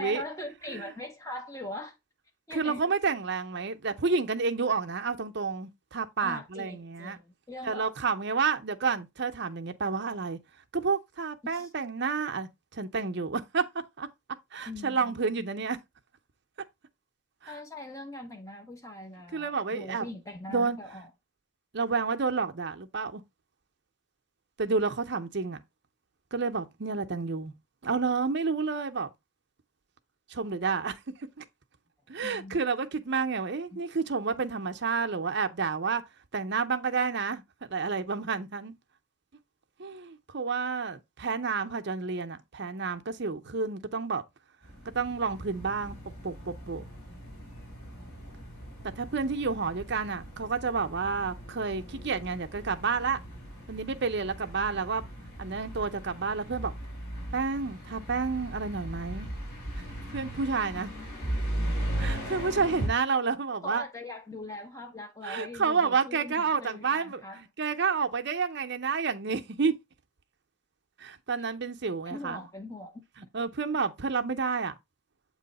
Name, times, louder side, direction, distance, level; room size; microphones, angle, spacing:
voice 1, 0.0-1.9 2.5-2.8 6.2-7.9 11.4-11.7 14.7-15.5 17.5-21.1 32.2-32.6 33.7-33.8 63.6-67.4 72.1-73.0, left 1 dB, 15° left, 0.9 m, -41 dB
voice 2, 2.5-7.2 7.6-10.4 10.7-14.1 14.5-15.8 17.4-17.5 19.3-20.1 20.5-20.8 21.7-23.2 24.6-25.6 26.3-27.5 27.8-29.1 30.3-31.0 31.4-31.5 32.1-36.0 36.3-37.4 37.7-38.7 39.8-44.2 44.9-46.0 46.2-46.8 49.0-53.2 53.7-55.1 55.4-56.7 57.3-59.3 60.1-60.9 62.0-63.8 65.2-69.7 71.0-72.4 73.2-74.7, right 5 dB, 50° right, 0.6 m, -30 dB
sound 1, 44.6-62.9, right 1 dB, 45° left, 3.8 m, -38 dB
7.6 x 3.1 x 4.0 m
head